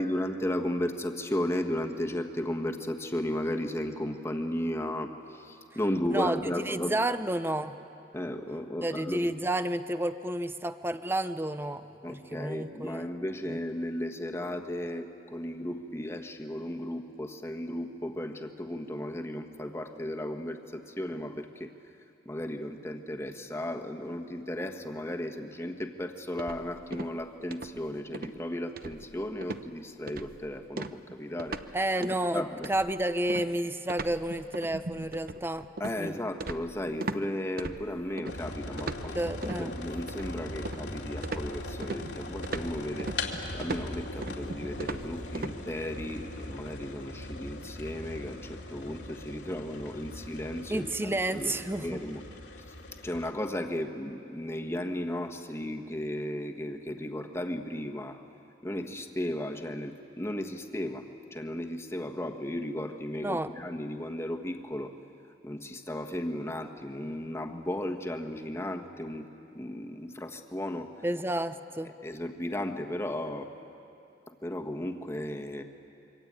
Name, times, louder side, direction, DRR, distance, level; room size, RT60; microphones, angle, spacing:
voice 1, 0.0-7.0 8.1-9.3 12.0-21.7 22.2-31.6 32.0-32.1 32.3-32.7 35.8-39.2 39.4-43.1 43.5-51.5 51.8-52.2 53.0-58.2 58.6-64.9 65.4-69.2 69.5-70.9 72.0-73.5 74.3-75.6, left 1 dB, 15° left, 4 dB, 1.4 m, -35 dB
voice 2, 6.1-7.8 8.8-13.1 13.5-13.6 31.7-35.7 36.0-36.2 39.1-39.7 50.7-52.0 63.2-63.5 71.0-71.9, right 1 dB, 15° right, 11 dB, 0.7 m, -31 dB
sound 1, 26.4-27.2 27.5-27.8 28.1-28.4 28.8-29.2 29.4-29.7 30.1-30.4 30.8-31.7 32.0-32.3 32.6-37.2 37.6-38.4 38.8-39.6 40.1-40.9 41.2-45.5, right 2 dB, 55° right, 0.8 m, -38 dB
sound 2, 38.3-53.3, left 2 dB, 85° left, 2.7 m, -40 dB
26.5 x 24.5 x 8.9 m, 2.7 s
head